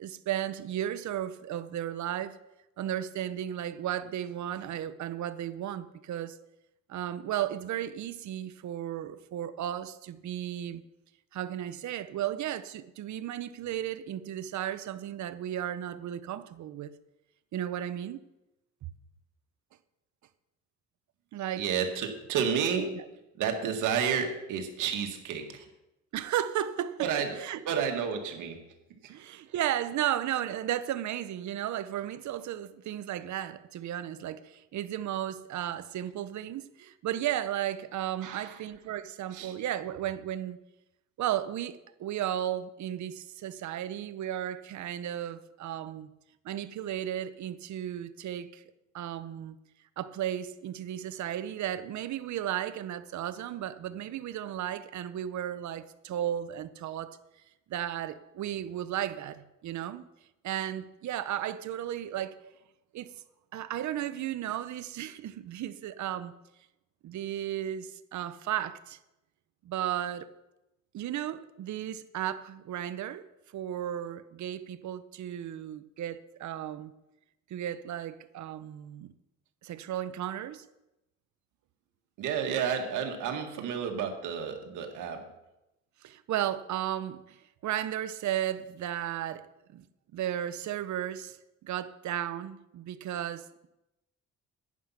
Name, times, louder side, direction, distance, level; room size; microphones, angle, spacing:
voice 1, 0.0-2.4 2.8-6.4 6.9-10.8 11.3-16.9 17.5-18.2 21.3-21.7 22.9-23.0 26.1-27.1 27.4-27.6 29.1-40.6 41.2-46.1 46.4-48.6 48.9-49.6 50.0-57.2 57.7-60.1 60.4-62.4 62.9-63.1 63.5-66.3 67.0-69.0 69.6-70.3 70.9-73.2 73.5-76.9 77.5-79.1 79.6-80.7 86.0-89.5 89.7-89.8 90.1-91.4 91.6-93.7, right 11 dB, 70° right, 0.9 m, -34 dB
voice 2, 21.6-23.1 23.4-25.7 27.0-27.4 27.7-28.6 38.2-38.6 39.3-39.5 82.2-85.2, right 7 dB, 90° right, 2.0 m, -31 dB
11.0 x 9.6 x 5.9 m
cardioid pair, 90°, 30 cm